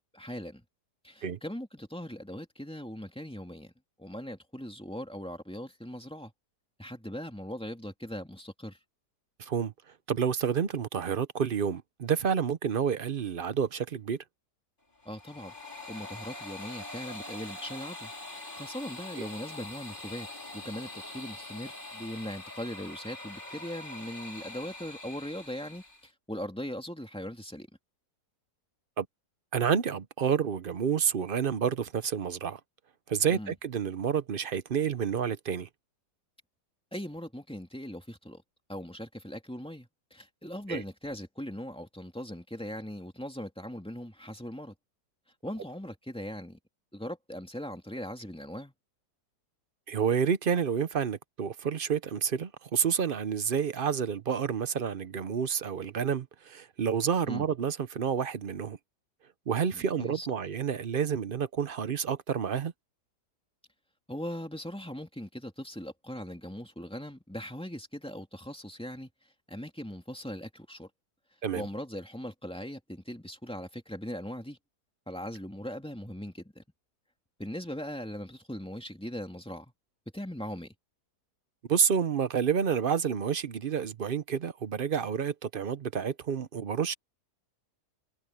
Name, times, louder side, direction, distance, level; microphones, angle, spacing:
voice 1, 0.1-0.6 1.0-3.7 4.0-6.3 6.8-8.8 15.0-15.5 15.9-20.3 20.5-27.7 33.3-33.5 36.9-38.4 38.7-44.7 45.4-46.6 46.9-48.7 57.3-57.4 59.7-60.3 64.1-69.1 69.5-70.9 71.5-74.6 75.1-76.6 77.4-79.7 80.1-80.7, equal, 5° left, 2.6 m, -40 dB
voice 2, 9.4-9.7 10.1-14.2 19.2-19.3 29.0-29.1 29.5-32.6 33.1-35.7 40.7-40.8 49.9-58.8 59.5-62.7 71.4-71.6 81.7-86.9, right 7 dB, 50° right, 0.7 m, -29 dB
sound 1, 15.0-26.1, left 2 dB, 30° left, 4.9 m, -44 dB
omnidirectional pair, 1.7 m